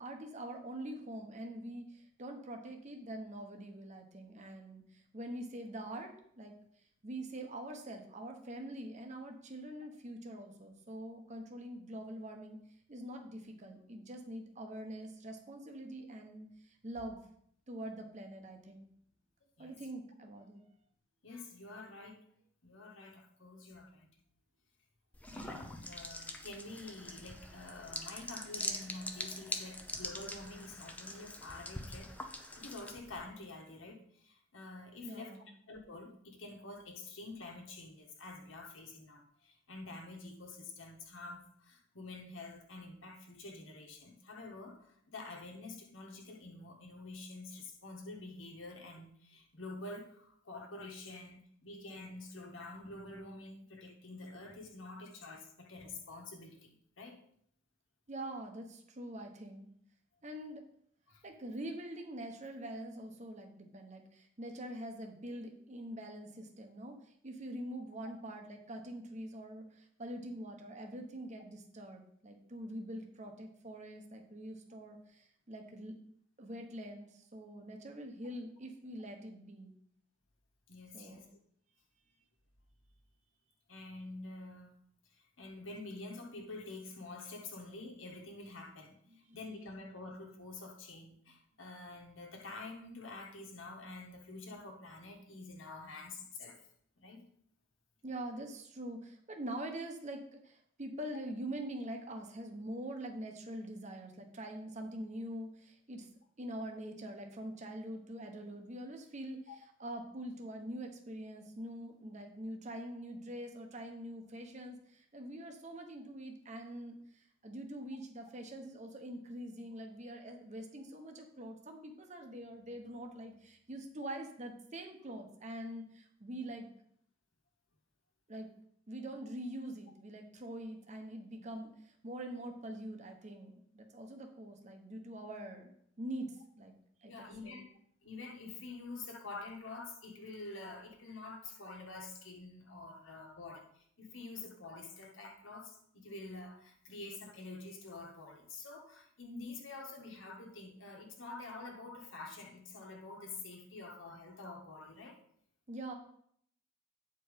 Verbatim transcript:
art is our only home and we don't protect it, then nobody will, I think. And when we save the art, like, we save ourselves, our family, and our children and future also. So controlling global warming is not difficult, it just needs awareness, responsibility, and love toward the planet, I think. What do you Yes. think about it? Yes, you are right. You are right. Of course, you are right. And uh, can we, like, uh, my conclusion on this is that global warming is not only a far-away threat, it is also a current reality, right? Uh, if left Yeah. uncontrolled, it can cause extreme climate changes as we are facing now and damage ecosystems, harm human health, and impact future generations. However, the awareness, technological inno- innovations, responsible behavior, and global cooperation, we can slow down global warming. Protecting the earth is not a choice but a responsibility, right? Yeah, that's true, I think. And like rebuilding natural balance also like depend, like nature has a built in balance system, no? If you remove one part like cutting trees or polluting water, everything get disturbed. Like to rebuild, protect forests, like restore like l- wetlands. So nature will heal if we let it be. Yes, yes. So And uh, and when millions of people take small steps only, everything will happen. Then become a powerful force of change. And the time to act is now, and the future of our planet is in our hands itself, right? yeah, that's true. But nowadays, like people, human being like us, has more like natural desires, like trying something new. It's in our nature, like from childhood to adulthood. We always feel uh, pulled to a new experience, new like new trying new dress or trying new fashions. Like we are so much into it, and due to which the fashions is also increasing. Like we are uh, wasting so much of clothes. Some people are there; they do not like use twice that same clothes, and we like like we don't reuse it, we like throw it and it become more and more pollute, I think that's also the cause, like due to our needs, like I Yeah, can even say. even if we use the cotton cloths, it will uh, it will not spoil our skin or uh, body. If we use the polyester type cloths, it will uh, create some allergies to our body. So in this way also we have to think. Uh, it's not all about fashion. It's all about the safety of our health, our body, right? Yeah,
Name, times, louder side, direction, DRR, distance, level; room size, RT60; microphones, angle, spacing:
voice 1, 0.0-6.1 6.4-6.5 7.0-12.6 12.9-17.2 17.7-18.9 19.6-20.6 35.0-35.5 58.1-59.7 60.2-60.6 61.2-75.9 76.4-79.7 80.9-81.3 89.1-89.4 98.0-106.1 106.4-126.7 128.3-128.5 128.9-135.7 136.0-136.7 137.0-137.6 155.7-155.9, right 1 dB, 35° right, 3 dB, 1.0 m, -44 dB
voice 2, 21.2-22.2 22.6-24.1 25.3-32.1 32.6-57.2 61.1-61.2 80.7-81.2 83.7-84.7 85.0-96.6 97.0-97.2 109.5-109.6 124.0-124.1 137.0-137.6 138.0-155.2, left 3 dB, 75° left, 2 dB, 1.4 m, -48 dB
sound 1, 25.1-33.2, left 1 dB, 10° left, 0.6 m, -43 dB
8.1 x 4.6 x 5.1 m, 0.66 s
head